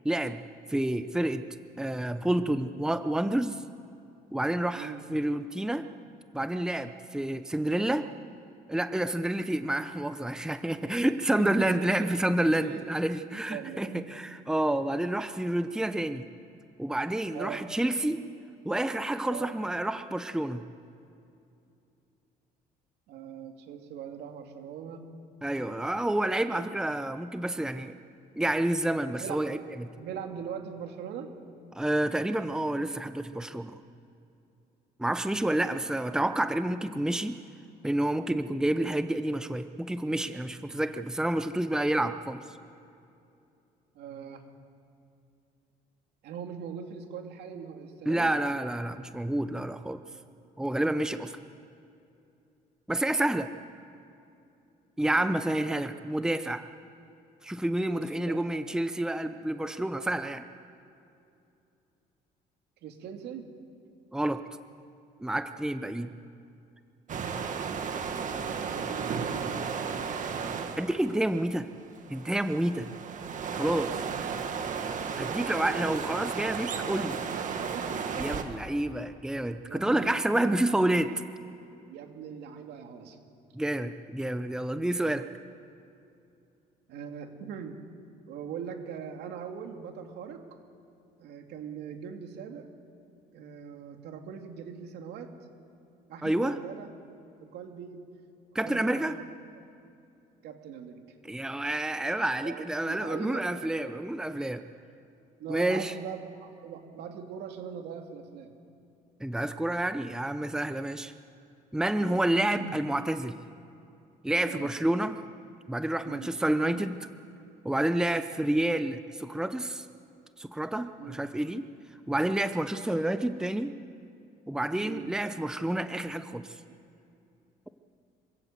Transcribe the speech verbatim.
لعب في فرقه بولتون واندرز، وبعدين راح فيورنتينا، وبعدين لعب في سندريلا، لا سندريلا تي مع مؤاخذه ساندرلاند، لعب في ساندرلاند معلش اه وبعدين راح فيورنتينا تاني، وبعدين راح تشيلسي، واخر حاجه خالص راح راح برشلونه. تشيلسي وبعدين راح برشلونه. ايوه هو لعيب على فكره، ممكن بس يعني جه عليه الزمن، بس هو لعيب جامد. بيلعب دلوقتي في برشلونه؟ آه تقريبا اه لسه لحد دلوقتي في برشلونه. معرفش مشي ولا لا، بس اتوقع تقريبا ممكن يكون مشي، لان هو ممكن يكون جايب لي الحاجات دي قديمه شويه، ممكن يكون مشي، انا مش متذكر، بس انا ما شفتوش بقى يلعب خالص. آه. يعني هو مش موجود في السكواد الحالي؟ لا لا لا لا مش موجود، لا لا خالص، هو غالبا مشي اصلا. بس هي سهله يا عم، سهلها لك، مدافع. شوف مين المدافعين اللي جم من تشيلسي بقى لبرشلونه، سهله يعني. كريستنسن؟ غلط، معاك اتنين باقيين. اديك انتهى مميته، انتهى مميته خلاص. اديك لو لو خلاص جاهز انت قول لي. يا ابن اللعيبه جامد، كنت اقول لك احسن واحد بيشوط فاولات. يا ابن اللعيبه يا عاصم. جامد جامد. يلا اديني سؤالك. بقول لك انا اول بطل خارق كان جندي سابق تركوني في الجليد لسنوات. ايوه بقلبي كابتن امريكا. كابتن امريكا. يا عيب عليك، ده انا مجنون افلام، مجنون افلام. ماشي. بعت لي كوره عشان انا ضايع في الافلام. انت عايز كوره يعني؟ يا عم سهله ماشي. من هو اللاعب المعتزل؟ لعب في برشلونه، وبعدين راح مانشستر يونايتد، وبعدين لعب في ريال سقراطس سقراطه مش عارف ايه دي، وبعدين لعب في مانشستر يونايتد تاني، وبعدين لعب في برشلونه اخر حاجه خالص.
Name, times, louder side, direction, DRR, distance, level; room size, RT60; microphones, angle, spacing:
voice 1, 0.0-0.4 0.7-1.4 1.8-3.6 4.3-5.9 6.3-8.1 8.7-16.2 16.8-18.2 18.6-20.6 25.4-27.9 28.4-29.9 31.7-33.8 35.0-37.4 37.8-42.4 48.0-50.0 50.6-51.3 52.9-53.5 55.0-56.6 57.4-60.4 64.1-64.4 65.2-66.1 70.8-71.7 72.1-72.9 73.5-74.0 75.2-77.2 78.2-81.1 83.5-85.3 96.2-96.6 98.5-99.2 101.2-104.6 105.5-105.9 109.2-111.1 111.7-113.4 114.2-115.1 115.7-117.0 117.6-119.8 120.4-121.6 122.1-123.7 124.5-126.5, right 1 dB, 5° right, 10 dB, 0.8 m, -29 dB
voice 2, 4.7-5.0 11.4-12.1 12.6-12.9 13.5-14.1 17.3-17.7 19.2-19.5 23.1-25.0 26.5-26.6 29.1-29.4 30.0-31.3 43.9-44.4 46.2-48.3 55.0-55.7 58.1-58.4 62.8-63.5 68.2-69.6 73.8-74.0 76.7-78.0 79.7-80.8 81.9-83.2 86.9-87.8 88.3-90.4 91.2-92.7 93.3-95.3 96.1-96.9 97.4-98.0 98.6-99.3 100.4-101.0 102.4-103.5 105.4-108.5 112.0-112.2 112.6-112.8 114.4-114.7 116.0-116.3 116.7-116.8 121.0-121.3 124.8-125.1 126.5-126.8, right 7 dB, 80° right, 4 dB, 2.6 m, -41 dB
sound 1, 67.1-78.4, right 6 dB, 50° right, 2.0 m, -34 dB
26.0 x 16.5 x 7.6 m, 2.6 s
cardioid pair, 110°, 17 cm